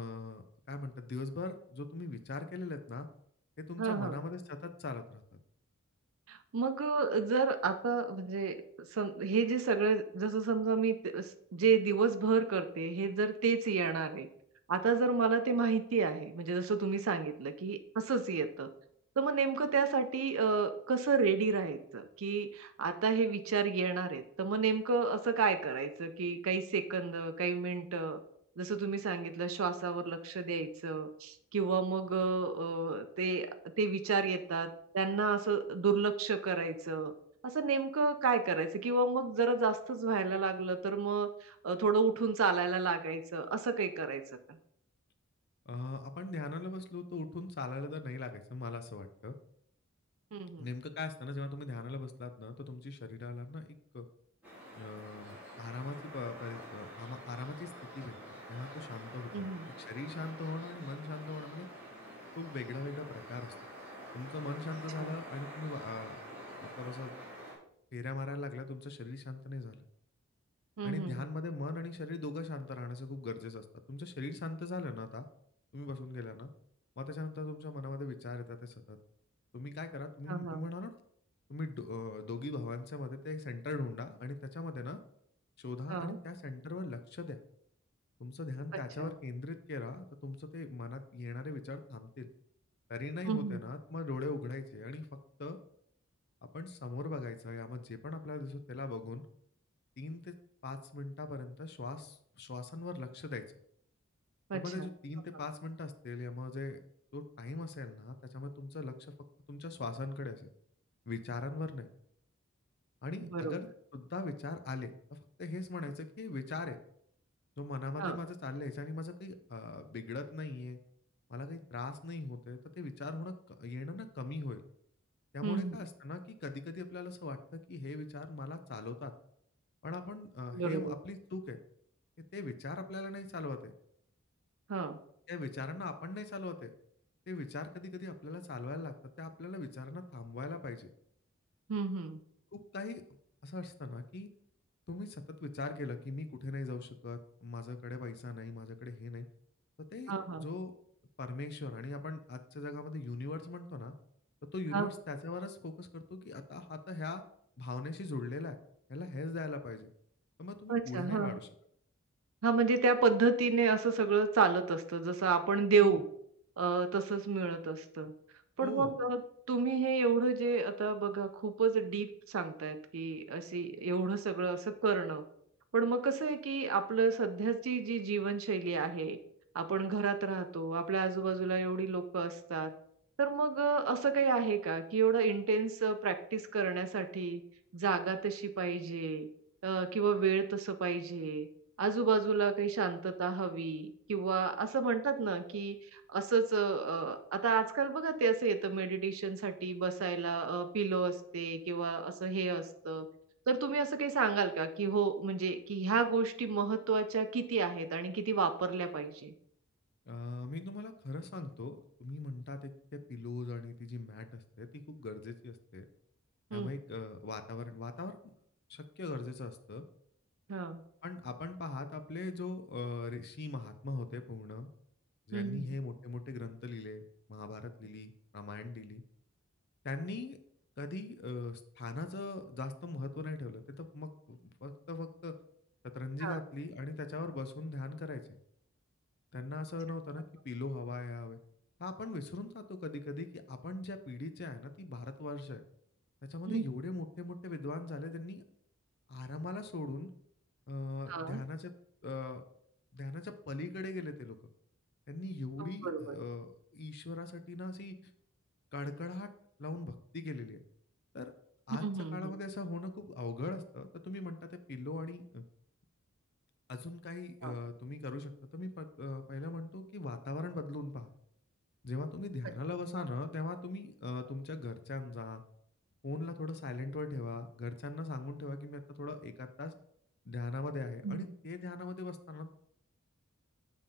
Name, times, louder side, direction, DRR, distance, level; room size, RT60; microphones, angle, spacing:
voice 1, 0.0-3.1 3.6-5.2 45.7-49.3 50.6-53.7 53.9-54.1 54.8-58.2 58.5-59.5 59.8-61.7 62.4-63.5 64.1-66.2 66.6-67.1 67.9-69.9 70.8-75.3 75.7-76.5 77.0-79.0 79.5-80.9 81.5-85.0 85.6-87.4 88.2-92.3 92.9-95.1 95.4-95.6 96.5-99.2 100.0-100.3 100.6-103.4 104.5-106.8 107.1-108.9 109.5-110.5 111.1-111.9 113.0-116.8 117.6-120.8 121.3-123.3 123.6-124.6 125.3-129.1 129.8-131.6 132.3-133.7 135.3-136.7 137.3-140.9 142.5-143.0 143.4-144.3 144.9-149.3 149.9-150.7 151.2-153.9 154.5-157.2 157.6-158.6 158.9-159.9 160.4-161.5 165.8-166.0 168.6-168.9 210.1-215.8 216.5-218.2 218.7-219.8 221.0-224.7 225.3-229.0 229.8-230.4 230.8-235.3 235.9-238.2 239.3-241.4 241.8-245.6 246.3-248.4 249.1-250.1 250.7-251.7 252.0-252.4 252.9-254.4 255.1-258.1 258.7-259.3 259.6-260.6 261.1-261.3 261.7-261.8 262.1-265.4 266.7-271.1 271.8-275.4 276.0-279.7 280.2-282.5, left 3 dB, 50° left, 9 dB, 0.6 m, -41 dB
voice 2, 3.8-4.1 6.3-8.6 8.9-14.3 14.7-18.7 19.2-28.2 28.6-33.5 33.8-37.1 37.4-44.2 50.3-50.7 59.3-59.7 65.0-65.1 70.8-71.2 80.3-80.7 85.9-86.2 89.0-89.1 93.3-93.6 104.5-104.9 113.2-113.5 118.0-118.2 125.4-125.8 130.5-131.0 134.7-135.0 141.7-142.2 150.1-150.5 154.7-154.9 160.7-161.4 162.4-166.0 166.6-168.1 168.6-169.2 169.5-175.2 175.7-179.2 179.5-182.7 183.2-187.4 187.7-189.3 189.6-191.5 191.8-203.1 203.5-209.3 216.5-216.7 220.5-220.8 225.3-225.8 236.2-236.4 246.5-246.6 251.1-251.4 255.6-256.1 261.8-262.3 267.4-267.5 281.0-281.3, right 5 dB, 90° right, 9 dB, 0.5 m, -31 dB
sound 1, 54.4-67.6, equal, 5° right, 2.9 m, -48 dB
7.6 x 3.5 x 5.5 m, 0.67 s
head